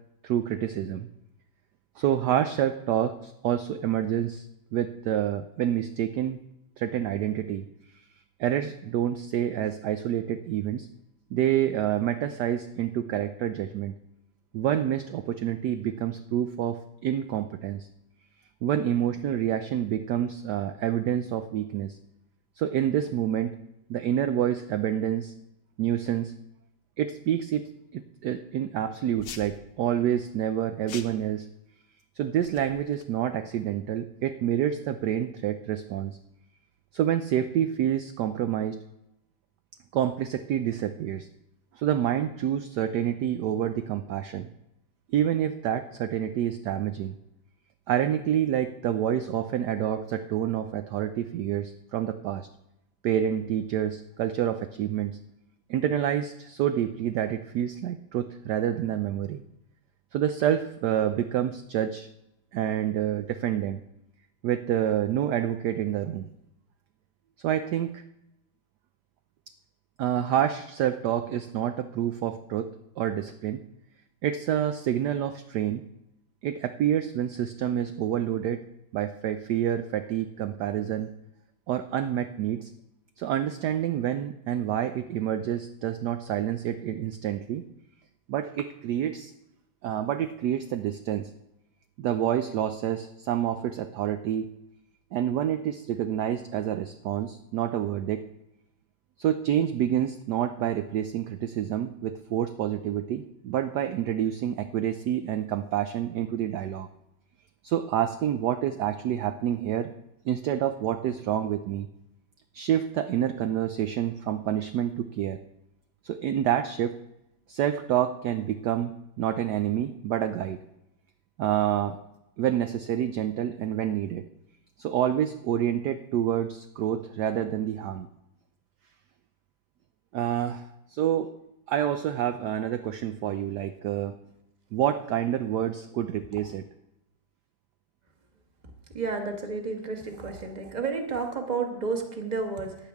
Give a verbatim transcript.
through criticism. So harsh self-talk also emerges with uh, when mistaken threaten identity. Errors don't stay as isolated events; they uh, metasize into character judgment. One missed opportunity becomes proof of incompetence. One emotional reaction becomes uh, evidence of weakness. So, in this moment, the inner voice abandons nuisance. It speaks it, it, it in absolutes like always, never, everyone else. So, this language is not accidental, it mirrors the brain threat response. So, when safety feels compromised, complexity disappears. So, the mind chooses certainty over the compassion, even if that certainty is damaging. Ironically, like the voice often adopts the tone of authority figures from the past parent, teachers, culture of achievements, internalized so deeply that it feels like truth rather than a memory. So the self uh, becomes judge and uh, defendant with uh, no advocate in the room. So I think uh, harsh self talk is not a proof of truth or discipline, it's a signal of strain. It appears when system is overloaded by fe- fear, fatigue, comparison, or unmet needs. So understanding when and why it emerges does not silence it instantly, but it creates, uh, but it creates the distance. The voice loses some of its authority, and when it is recognized as a response, not a verdict, so change begins not by replacing criticism with forced positivity, but by introducing accuracy and compassion into the dialogue. So asking what is actually happening here instead of what is wrong with me. Shift the inner conversation from punishment to care. So in that shift, self-talk can become not an enemy but a guide. Uh, when necessary, gentle and when needed. So always oriented towards growth rather than the harm. Uh, so I also have another question for you, like uh, what kinder words could replace it? Yeah, that's a really interesting question. Like when we talk about those kinder words,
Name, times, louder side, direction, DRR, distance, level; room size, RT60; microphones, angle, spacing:
voice 1, 0.2-1.1 2.0-4.5 4.7-6.4 6.8-7.6 8.4-10.9 11.3-13.9 14.5-17.9 18.6-22.0 22.6-23.6 23.9-25.3 25.8-26.3 27.0-27.7 27.9-31.5 32.2-36.2 36.9-38.8 39.9-41.3 41.7-44.5 45.1-47.2 47.9-52.5 53.0-55.2 55.7-59.4 60.1-62.1 62.5-63.8 64.4-66.3 67.4-68.0 70.0-73.6 74.2-75.8 76.4-78.6 78.9-81.1 81.7-82.7 83.2-87.6 88.3-89.3 89.8-91.3 92.0-94.5 95.1-98.2 99.2-106.9 107.6-109.9 110.2-111.9 112.5-115.4 116.0-116.9 117.5-120.6 121.4-122.0 122.4-124.2 124.8-128.1 130.1-131.3 131.7-134.2 134.7-136.6, right 10 dB, 70° right, 9 dB, 1.0 m, -28 dB
sound 1, 29.2-29.6 30.9-31.3 32.4-33.0, left 8 dB, 70° left, 1.5 m, -43 dB
voice 2, 138.9-142.7, right 4 dB, 25° right, 3 dB, 1.3 m, -31 dB
14.5 x 10.0 x 3.5 m, 0.86 s
omnidirectional pair, 2.1 m